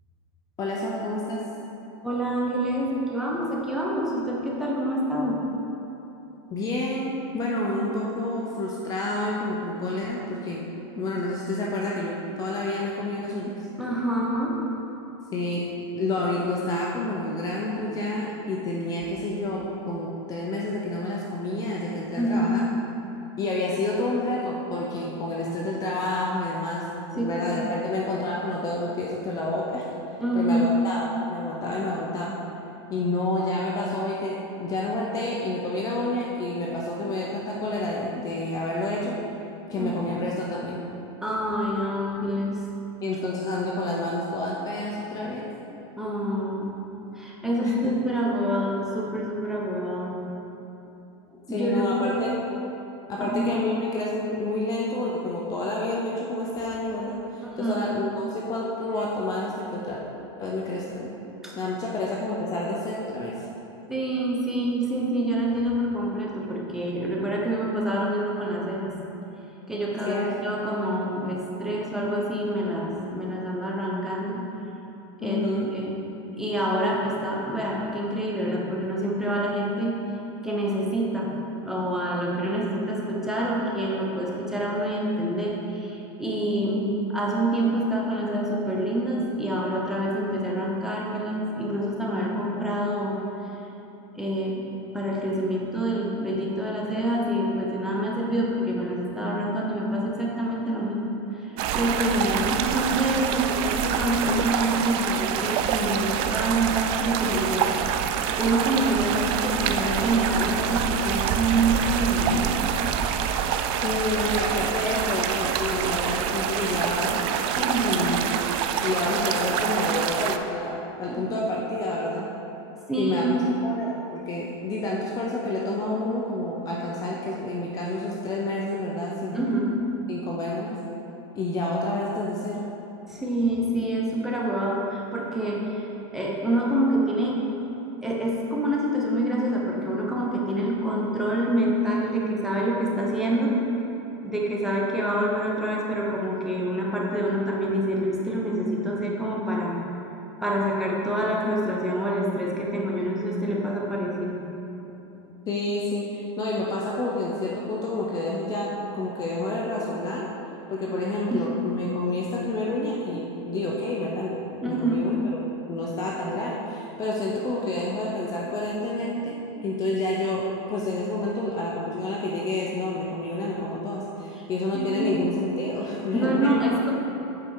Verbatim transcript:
Hola, Sara, ¿cómo estás? Hola Ángeles, aquí vamos, aquí vamos. ¿Usted qué tal? ¿Cómo ha estado? Bien, bueno, un poco frustrada hoy, como con cólera, porque, bueno, no sé si usted se acuerda que yo toda la vida me he comido las uñas. Ajá. Sí, lo, habí- lo estaba como logrando ya y tenía, qué sé yo, como tres meses de que no me las comía desde que entré a trabajar. Ujú. Y había sido todo un reto, porque con el estrés del trabajo y demás, Sí, ¿verdad? De claro. repente me encontraba con los dedos metidos dentro de la boca, pero me Ujú. aguantaba, me aguantaba y me aguantaba. Y no, ya me pasó hoy que ya no aguanté y me comí una uña y me pasó que me dio tanta cólera de, de haberlo hecho que me comí el Ujú. resto también. Ay, Ángeles. Y entonces ando con las manos todas feas otra vez. Ah, eso es súper agüevado, súper, súper agüevado. Sí, Yo he no, aparte, visto. aparte que a Ajá. mí me crecen muy lento porque como toda la vida me he hecho como este daño, ¿verdad? Entonces ahora Ujú. no sé cuánto va a tomar hasta que otra vez me crezcan. Me da mucha pereza como empezar de cero otra vez. Sí, sí, sí, sí, yo lo entiendo por completo, porque recuerda que a mí me pasaba lo mismo con las cejas, que yo cada vez que Cierto. tengo como estrés o algo así, me las, me las ando arrancando. Ujú. Este, y ahora está, vea, qué increíble, ¿verdad? Porque no siempre va la gente que necesita o a lo que uno necesita escuchar o quien lo puede escuchar a uno y entender. Y hace un tiempo estaba con las cejas súper lindas y ahora otra vez empecé a arrancármelas. Incluso hasta me había comprado eh, para el crecimiento del vellito de las cejas y pues de nada me ha servido porque me las estaba arrancando y me pasa exactamente lo mismo. Pero me da mucho estrés y me cansa horrible porque quiero como cada vez más rápido y uno como que ya está acostumbrado y ya no como que siente mucho dolor. Sí, no, qué pereza, sí, sí, ya, incluso ya, digamos que estoy como de vuelta al, a- al punto de partida, ¿verdad? Y me da mucha Sí, cólera porque di tanto esfuerzo que le toma a uno como alcanzar, que en mi caso esos tres meses, ¿verdad? Sin, ujú. sin comérmelas y ya otra vez desde cero. Sí, sí, es súper agüevado porque eh, uno como que tiene, e- es como una situación muy graciosa porque uno como que tiene el control mental de que sabe lo que está haciendo, de que sabe que va a volver otra vez, pero como que una parte de uno también dice, "Lo- es que lo necesito hacer como para, para sacar toda la frustración o el estrés que tengo. Yo no sé si a usted le pasa parecido. Sí, sí. No, y me pasa como que en cierto punto como que dejo ya, como que dejo de razonar, porque por ejemplo, me comí esta primer uña y di, ok, ¿verdad? Me comí Ujú. una, pero no estaba tan grave. Pero siento como que dejo de pensar coherentemente, y entonces ya yo, pues en ese momento a la conclusión a la que llegué es, no, me comí una, me como todas. Y eso no tiene ningún sentido, No, no, es realmente. como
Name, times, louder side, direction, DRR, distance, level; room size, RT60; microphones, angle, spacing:
voice 1, 0.6-1.4 6.5-10.6 11.0-13.6 15.3-15.6 15.9-22.6 23.4-26.9 27.1-29.9 30.3-32.4 32.9-39.2 39.7-40.8 43.0-45.5 47.6-47.9 51.5-52.3 53.1-60.0 60.4-61.1 61.6-63.4 70.1-70.6 75.2-75.7 86.6-87.1 102.1-102.5 113.8-117.2 117.9-118.4 118.8-122.3 123.0-129.4 130.1-130.8 131.3-132.6 155.5-160.3 160.7-164.4 164.6-165.4 165.7-176.6, left 2 dB, 25° left, -3 dB, 0.7 m, -29 dB
voice 2, 2.0-5.4 13.8-14.6 22.2-22.6 27.2-27.6 30.2-30.8 39.8-40.3 41.2-42.6 46.0-46.8 47.1-50.2 51.5-52.2 53.2-53.6 57.4-57.8 61.4-61.5 63.9-68.9 69.7-74.5 75.2-75.4 75.7-76.0 76.4-80.0 80.4-86.8 87.1-93.2 94.1-94.6 94.9-107.7 108.4-112.6 117.5-118.1 121.1-121.3 122.9-123.5 129.3-129.7 133.1-137.4 138.0-143.6 144.2-149.8 150.4-154.4 161.3-161.5 164.6-165.1 174.7-175.1 176.1-176.9, right 1 dB, 5° right, -5 dB, 1.1 m, -26 dB
sound 1, 101.6-120.4, right 8 dB, 40° right, 0.3 m, -26 dB
8.3 x 4.4 x 4.8 m, 2.9 s
supercardioid pair, 145°, 14 cm